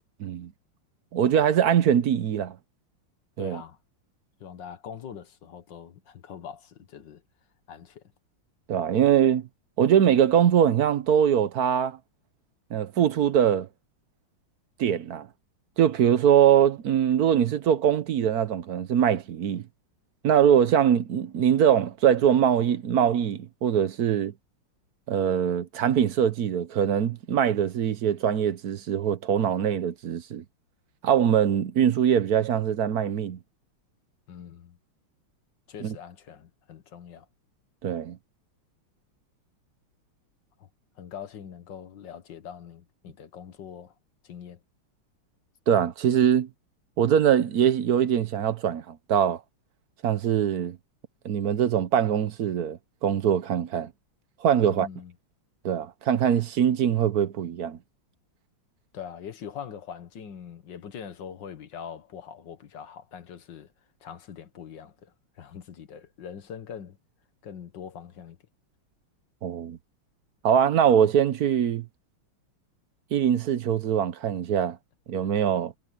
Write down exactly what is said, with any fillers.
嗯，我觉得还是安全第一啦。对啊，希望大家工作的时候都能够保持就是安全。对吧？因为我觉得每个工作很像都有它呃付出的点呐、就比如说，嗯，如果你是做工地的那种，可能是卖体力；那如果像您您这种在做贸易、贸易或者是呃产品设计的，可能卖的是一些专业知识或头脑内的知识。啊，我们运输业比较像是在卖命。嗯，确实嗯，安全很重要。对，很高兴能够了解到你你的工作经验。对啊，其实我真的也有一点想要转行到像是你们这种办公室的工作看看，换个环境，嗯，对啊，看看心境会不会不一样。对啊，也许换个环境也不见得说会比较不好或比较好，但就是尝试点不一样的，让自己的人生更更多方向一点。哦，好啊，那我先去一零四求职网看一下有没有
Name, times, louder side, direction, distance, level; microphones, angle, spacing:
voice 1, 1.1-2.5 3.4-3.6 8.7-9.5 9.8-12.0 12.7-13.7 14.8-15.3 15.8-19.6 20.2-24.3 25.1-30.4 31.0-33.4 35.8-35.9 37.8-38.2 45.7-46.5 47.0-49.4 50.0-50.8 51.2-53.9 54.4-54.9 55.6-57.8 69.4-69.8 70.4-71.8 73.1-74.8 75.1-75.7, right 9 dB, 60° right, 1.1 m, -22 dB
voice 2, 3.4-3.8 4.4-7.2 7.7-8.0 34.3-34.8 35.7-37.3 40.6-40.7 41.0-43.9 44.2-44.6 54.6-55.1 58.9-63.7 64.0-67.0 67.4-68.4, left 8 dB, 60° left, 1.9 m, -42 dB
omnidirectional pair, 2.4 m